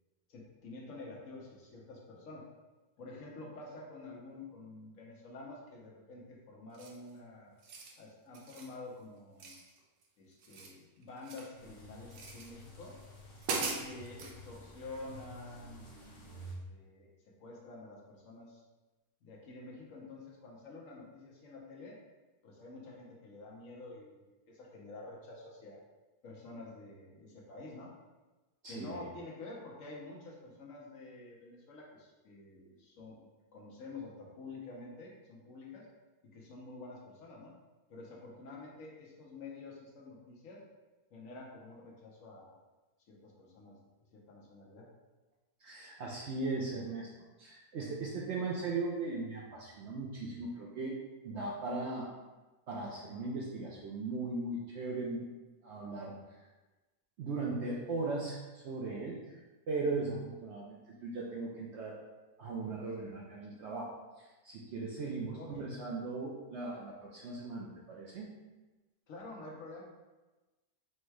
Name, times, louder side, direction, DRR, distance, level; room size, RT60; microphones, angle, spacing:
voice 1, 0.3-2.4 3.0-7.5 8.0-9.6 10.2-13.0 13.6-17.1 17.4-18.6 19.2-22.0 22.4-25.8 26.2-27.9 28.7-33.3 33.5-35.9 36.3-37.5 37.9-40.6 41.1-42.6 43.1-43.8 44.1-44.9 65.3-65.7 69.1-69.8, left 2 dB, 65° left, -3 dB, 1.1 m, -49 dB
sound 1, 6.7-7.1 7.5-8.0 8.3-8.7 9.4-10.1 10.3-11.6 12.1-12.5 13.0-13.1 13.4-14.4, right 4 dB, 80° right, 1.2 m, -40 dB
sound 2, 11.5-16.5, equal, 30° left, 0.5 m, -51 dB
voice 2, 28.6-29.1 45.6-47.1 47.4-51.0 51.2-52.1 52.7-55.3 55.6-56.2 57.2-59.2 59.7-62.0 62.4-63.9 64.2-68.3, right 3 dB, 65° right, -3 dB, 0.7 m, -38 dB
4.4 x 2.2 x 4.5 m, 1.2 s
omnidirectional pair, 1.6 m